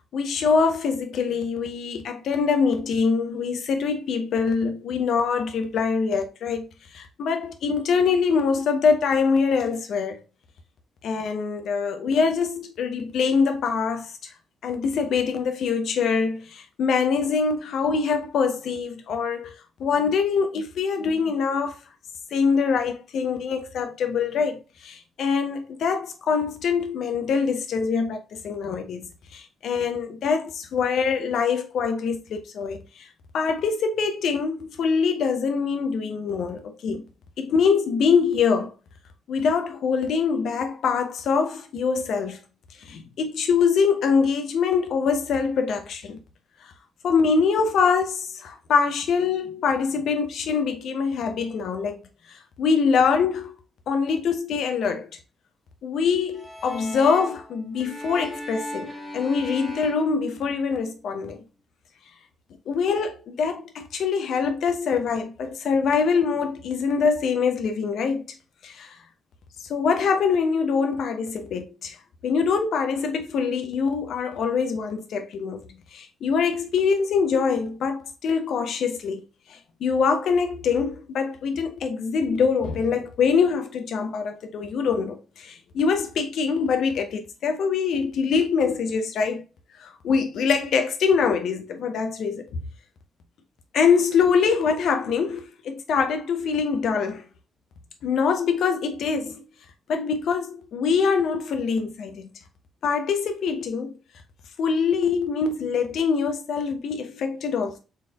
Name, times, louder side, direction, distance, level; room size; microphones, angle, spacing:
voice 1, 0.1-6.7 6.9-10.2 11.0-14.1 14.6-19.5 19.8-21.7 22.3-29.0 29.3-33.1 33.3-37.0 37.4-38.7 39.3-42.4 42.8-46.2 47.0-52.0 52.6-53.5 53.9-55.1 55.8-61.4 62.7-68.2 68.6-69.0 69.6-72.0 72.2-75.6 75.9-79.2 79.5-89.4 89.8-92.5 93.7-97.2 98.0-99.5 99.9-102.3 102.8-103.9 104.6-107.8, left 5 dB, 60° left, 0.6 m, -24 dB
sound 1, 56.3-60.9, left 1 dB, 15° left, 1.2 m, -37 dB
4.4 x 3.2 x 2.2 m
figure-of-eight pair, 40°, 0 cm